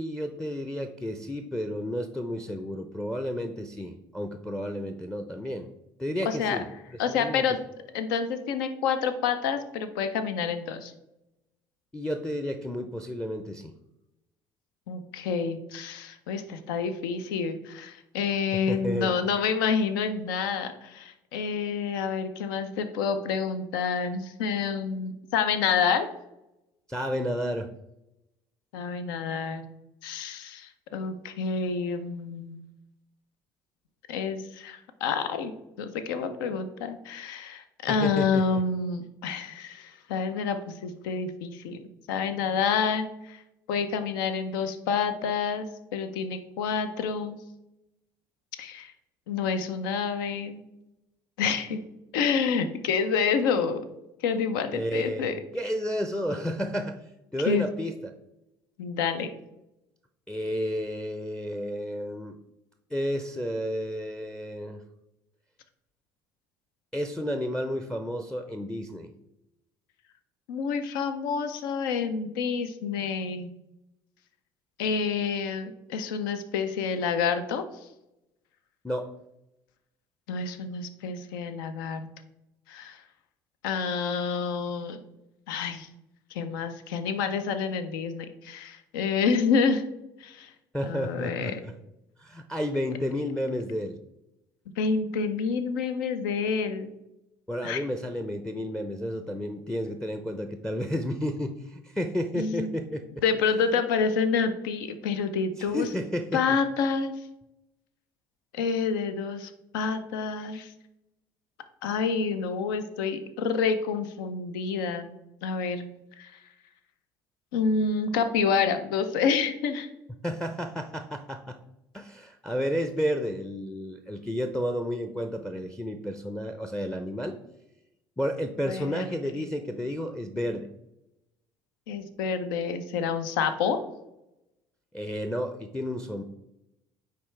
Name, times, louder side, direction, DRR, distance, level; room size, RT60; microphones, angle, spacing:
voice 1, 0.0-5.7 6.0-6.7 7.1-7.4 11.9-13.7 18.7-19.1 26.9-27.7 37.9-38.4 54.7-57.0 57.3-58.1 60.3-62.4 62.9-64.8 66.9-69.1 78.8-79.1 90.7-91.7 92.2-94.0 97.5-103.0 105.6-106.4 120.2-121.6 121.9-127.4 128.2-130.7 134.9-136.2, equal, 5° left, 6 dB, 0.6 m, -31 dB
voice 2, 6.3-6.6 7.0-7.6 7.9-10.9 14.9-26.1 28.7-29.7 30.0-32.6 34.1-35.5 35.8-43.4 43.7-45.7 45.9-47.4 48.6-48.9 49.3-50.6 51.4-51.8 52.1-53.8 54.2-55.4 57.5-57.7 58.8-59.3 70.5-73.5 74.8-77.6 80.3-82.1 82.7-83.0 83.6-85.0 85.5-85.9 86.3-89.8 90.2-90.5 90.9-91.5 94.8-96.9 97.6-97.8 102.3-102.7 103.2-105.9 106.3-107.1 108.5-110.7 111.8-115.9 116.2-116.3 117.5-119.9 128.6-129.1 131.9-133.8, left 5 dB, 75° left, 9 dB, 0.6 m, -28 dB
9.3 x 3.4 x 3.3 m, 0.89 s
hypercardioid pair, 60°, 11 cm